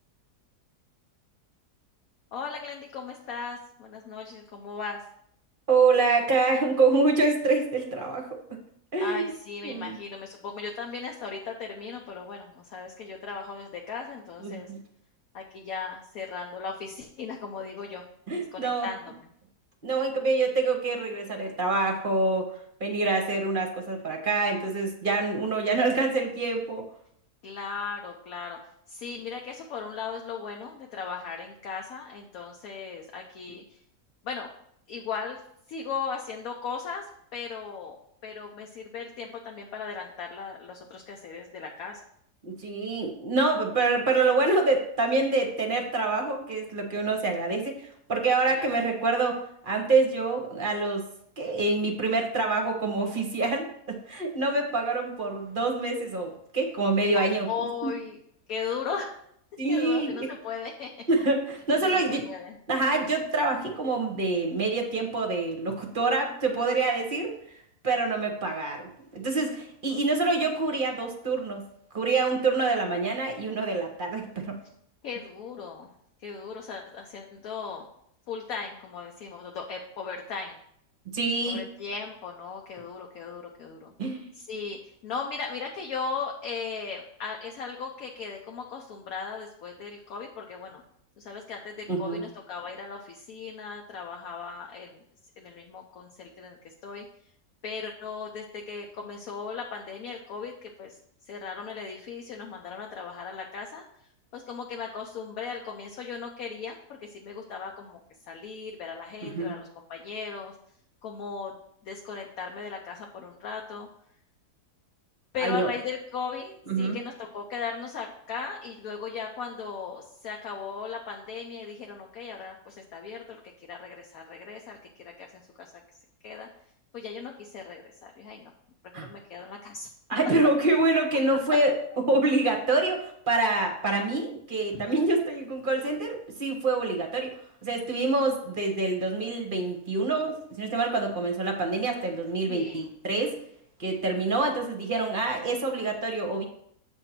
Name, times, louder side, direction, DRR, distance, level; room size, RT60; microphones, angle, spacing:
voice 1, 2.3-5.0 9.0-14.7 15.3-18.0 18.5-19.0 27.4-28.6 28.9-33.8 34.2-34.5 34.9-35.4 35.7-37.1 37.3-38.0 38.2-42.0 48.5-48.7 57.1-58.2 58.5-59.2 59.6-61.2 61.8-62.6 75.0-75.9 76.2-77.9 78.3-80.6 81.5-83.9 84.3-90.8 91.2-95.0 95.4-97.0 97.6-101.0 101.3-103.8 104.3-108.0 108.3-110.5 111.0-111.5 111.8-113.9 115.3-125.7 126.2-126.5 126.9-128.5 128.9-129.9 134.7-134.8 142.5-142.9, left 5 dB, 65° left, 1 dB, 1.1 m, -37 dB
voice 2, 5.7-8.6 8.9-9.3 9.6-10.0 14.4-14.8 18.3-18.9 19.8-26.9 42.4-51.0 51.4-57.5 57.8-57.9 59.6-60.2 61.1-62.2 62.7-67.3 67.8-71.6 71.9-74.6 81.1-81.6 84.0-84.3 91.9-92.2 109.2-109.5 115.4-115.7 116.7-117.0 128.9-129.1 130.1-131.7 132.0-137.3 137.6-143.4 143.8-146.4, right 3 dB, 40° right, 2 dB, 0.9 m, -26 dB
7.8 x 2.7 x 5.8 m, 0.71 s
omnidirectional pair, 1.7 m